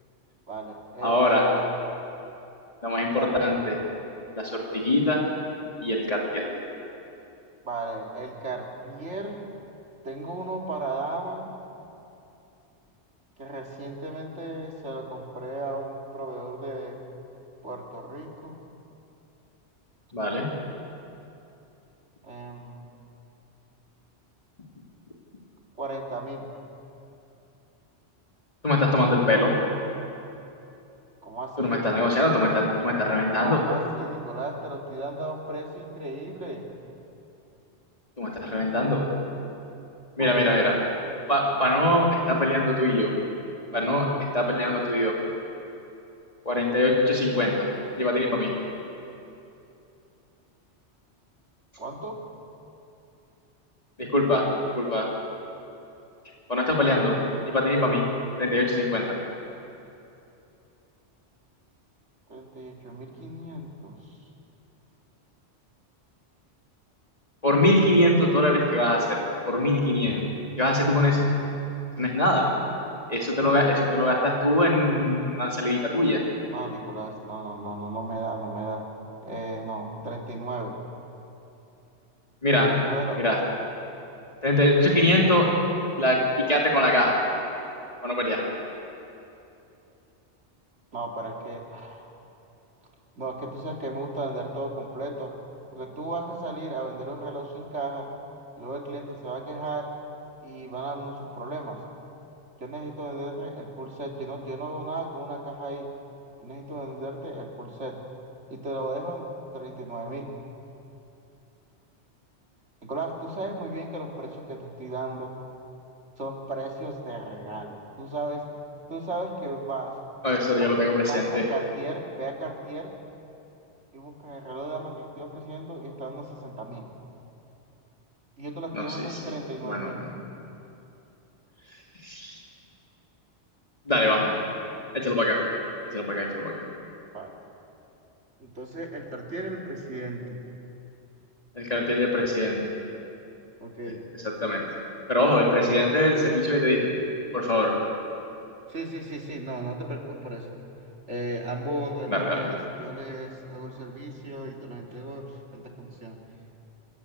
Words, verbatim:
Vale. Ahora, lo más importante, la sortiguita y el cartier. Vale, el cartier, tengo uno para dama que recientemente se lo compré a un proveedor de Puerto Rico. Vale. Eh, cuarenta mil. Tú me estás tomando el pelo. ¿Cómo así? Tú no me estás negociando, tú me estás, tú me estás reventando. ¿Cómo así, Nicolás? Te lo estoy dando a un precio increíble. Tú me estás reventando. Mira, mira, mira. Para pa no estar peleando tú y yo. Para no estar peleando tú y yo. cuarenta y ocho cincuenta. Lleva tiempo a mí. ¿Cuánto? Disculpa, disculpa. Para no estar peleando. Lleva tiempo a mí. treinta y ocho cincuenta. treinta y ocho mil quinientos. Por mil quinientos dólares, ¿qué vas a hacer? Por mil quinientos. ¿Qué vas a hacer con eso? No es nada. Eso te lo, eso te lo gastas tú en una salidita tuya. No, Nicolás, no, no, no, no, no me da, no me da. Eh, no, treinta y nueve. Mira, mira. treinta y ocho quinientos y quédate con la caja. Bueno, pelear. No, pero es que. No, es que tú sabes que me gusta vender todo completo. Porque tú vas a salir a vender un reloj sin caja, luego el cliente se va a quejar y van a haber muchos problemas. Yo necesito venderte el full set, yo no, yo no hago nada con una caja ahí. Necesito venderte el full set y te lo dejo en treinta y nueve mil. Nicolás, tú sabes muy bien que los precios que te estoy dando son precios de regalo. Tú sabes, tú sabes que vas. Ah, eso ya lo tengo presente. Ve a Cartier, ve a Cartier y busca el reloj de dama que estoy ofreciendo y está dando sesenta mil. Y yo te lo estoy dando en treinta y nueve mil. Bueno. Dale, va. Échalo para acá. Échalo para acá, échalo para acá. Vale. Entonces, el Cartier del presidente. El Cartier del presidente. Ok. Exactamente. Pero ojo, el presidente del servicio de delivery, por favor. Sí, sí, sí, sí. No, no te preocupes por eso. Eh, hago, de hago el servicio y te lo entrego en perfecta condición.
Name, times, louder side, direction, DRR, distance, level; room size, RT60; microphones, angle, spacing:
voice 1, 0.5-1.7 3.2-3.3 7.6-9.5 10.0-11.5 13.4-17.0 17.6-18.6 22.2-22.8 25.8-26.5 31.2-32.1 33.4-36.7 40.2-40.5 51.8-52.2 62.3-64.0 73.4-73.6 76.5-78.9 79.2-80.8 82.5-83.2 90.9-92.1 93.2-95.3 95.7-98.1 98.6-99.9 100.4-101.8 102.6-105.9 106.4-108.0 108.5-109.3 109.5-110.3 112.8-115.3 116.2-118.5 118.9-120.0 120.6-120.7 121.0-122.9 123.9-126.9 128.4-130.0 137.1-137.3 138.4-140.4 143.6-144.1 145.5-145.7 148.7-150.5 151.1-156.2, right 2 dB, 75° right, 1 dB, 3.0 m, -35 dB
voice 2, 1.0-1.5 2.8-3.8 4.4-5.3 5.8-6.5 20.1-20.5 28.6-29.6 31.6-33.6 38.2-39.1 40.2-40.8 41.3-43.1 43.7-45.2 46.5-47.7 48.0-48.6 54.0-54.5 54.7-55.1 56.5-57.2 57.5-58.1 58.4-59.1 67.4-69.2 69.5-70.3 70.6-71.3 72.0-72.5 73.1-76.2 82.4-82.8 83.2-83.4 84.4-85.5 86.0-87.2 88.0-88.4 120.2-121.4 128.7-128.8 129.1-129.3 129.6-130.1 132.0-132.4 133.9-134.4 134.9-135.4 135.9-136.5 141.6-142.6 144.4-144.6 145.1-146.9 147.3-147.8 152.1-152.5, left 1 dB, 35° left, -3 dB, 2.5 m, -23 dB
28.0 x 15.0 x 8.5 m, 2.8 s
omnidirectional pair, 1.2 m